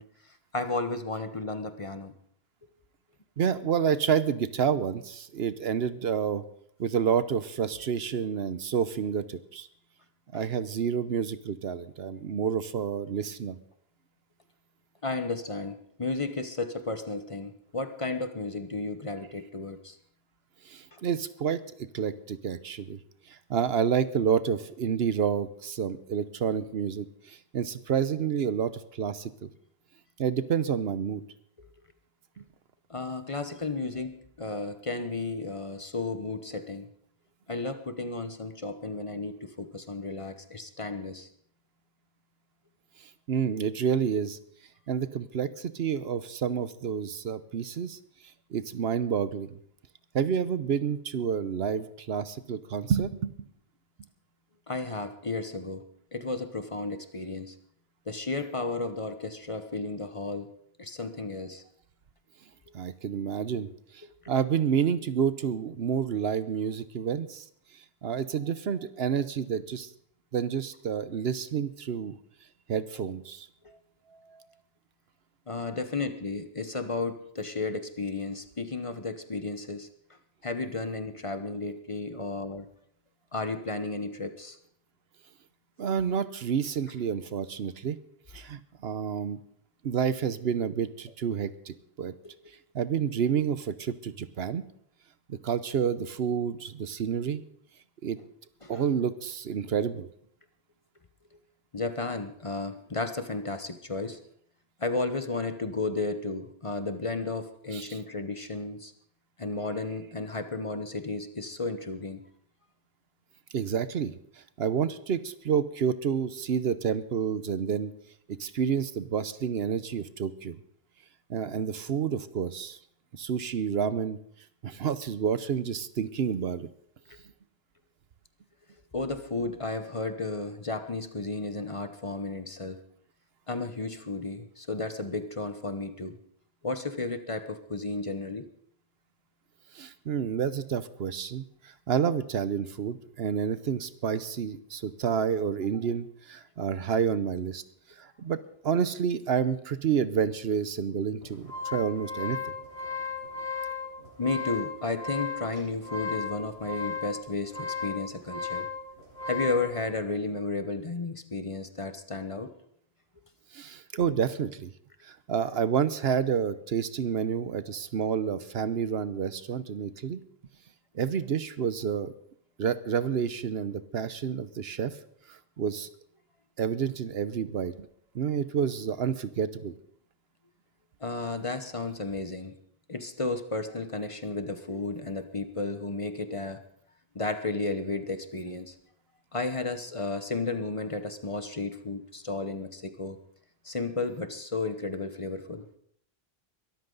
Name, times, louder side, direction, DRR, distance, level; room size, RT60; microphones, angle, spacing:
voice 1, 0.0-2.1 15.0-20.0 20.9-21.0 32.9-36.9 37.5-41.3 54.7-57.5 58.1-60.5 60.8-61.6 62.7-62.8 75.5-79.9 80.4-82.7 83.3-84.6 98.6-98.8 101.7-104.2 104.8-108.9 109.4-112.3 127.1-127.2 128.9-132.8 133.5-136.2 136.6-138.5 154.2-158.7 159.3-162.5 163.9-164.0 181.0-182.5 182.9-186.6 187.1-188.8 189.3-193.2 193.6-195.7, left 3 dB, 30° left, 9 dB, 1.0 m, -33 dB
voice 2, 3.4-6.4 6.8-9.7 10.3-13.6 20.7-21.6 21.9-23.0 23.3-29.5 30.2-31.2 32.4-32.5 43.3-44.4 44.9-48.0 48.5-49.6 50.1-53.3 62.7-63.7 63.9-67.4 68.0-69.9 70.3-72.2 72.7-73.5 74.1-74.5 85.8-88.0 88.3-89.4 89.8-92.1 92.7-94.6 95.3-97.4 98.0-98.2 98.7-100.1 107.7-108.0 113.5-114.1 114.6-117.9 118.3-120.6 121.3-122.8 123.1-124.2 124.6-126.7 139.7-147.6 148.0-152.4 163.5-164.7 165.0-170.2 170.9-172.1 172.6-175.0 175.3-175.9 176.6-177.9 178.1-179.7, right 7 dB, 75° right, 14 dB, 1.0 m, -29 dB
sound 1, 151.2-159.7, left 5 dB, 90° left, 7.3 m, -35 dB
22.5 x 13.5 x 3.9 m, 0.68 s
omnidirectional pair, 1.1 m